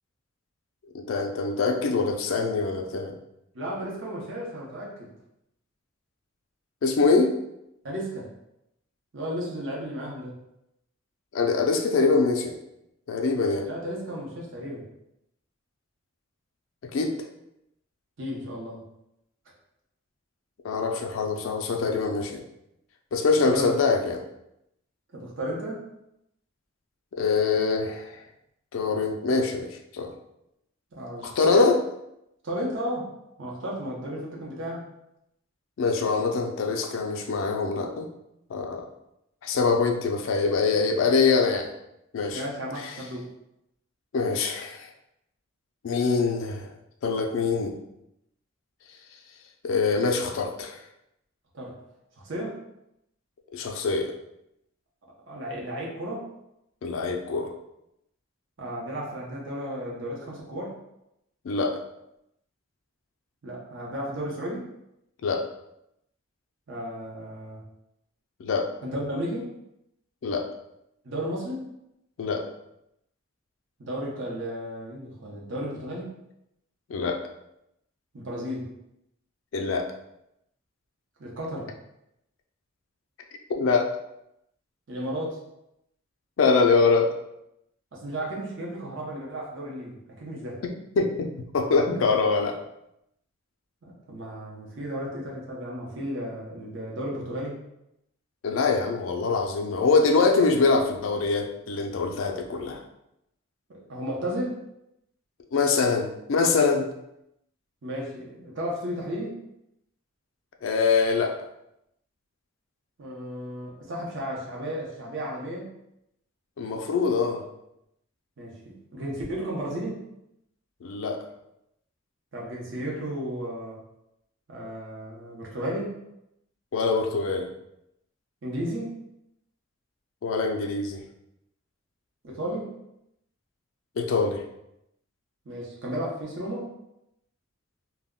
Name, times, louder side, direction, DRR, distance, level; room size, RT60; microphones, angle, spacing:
voice 1, 0.9-3.1 6.8-7.3 11.3-12.5 13.1-13.7 16.9-17.2 20.6-22.4 23.1-24.2 27.2-28.2 28.7-29.7 29.9-30.1 31.4-31.8 35.8-38.1 38.5-38.9 39.4-41.7 42.1-42.4 42.8-42.9 44.1-44.9 45.8-46.7 47.0-47.8 49.6-50.8 53.5-54.1 56.8-57.5 61.4-61.8 65.2-65.4 68.4-68.7 70.2-70.5 72.2-72.4 76.9-77.2 79.5-79.9 83.6-83.9 86.4-87.1 90.6-92.6 98.4-102.8 105.5-106.9 110.6-111.3 116.6-117.4 120.8-121.2 126.7-127.5 130.2-131.0 134.0-134.4, left 4 dB, 80° left, 3 dB, 0.4 m, -24 dB
voice 2, 3.5-5.1 7.8-8.3 9.1-10.3 13.6-14.8 18.2-18.8 23.4-23.7 25.1-25.8 30.9-31.7 32.4-33.1 33.4-34.8 42.3-43.3 51.5-51.7 52.2-52.6 55.3-56.3 58.6-60.8 63.4-64.6 66.7-67.6 68.8-69.5 71.0-71.7 73.8-76.1 78.1-78.7 81.2-81.7 84.9-85.4 87.9-90.6 91.9-92.0 93.8-97.6 103.7-104.6 107.8-109.3 113.0-115.7 118.4-120.0 122.3-123.8 124.5-125.9 128.4-129.0 132.2-132.7 135.5-136.7, equal, 65° right, -3 dB, 0.7 m, -33 dB
2.2 x 2.1 x 3.5 m, 0.82 s
head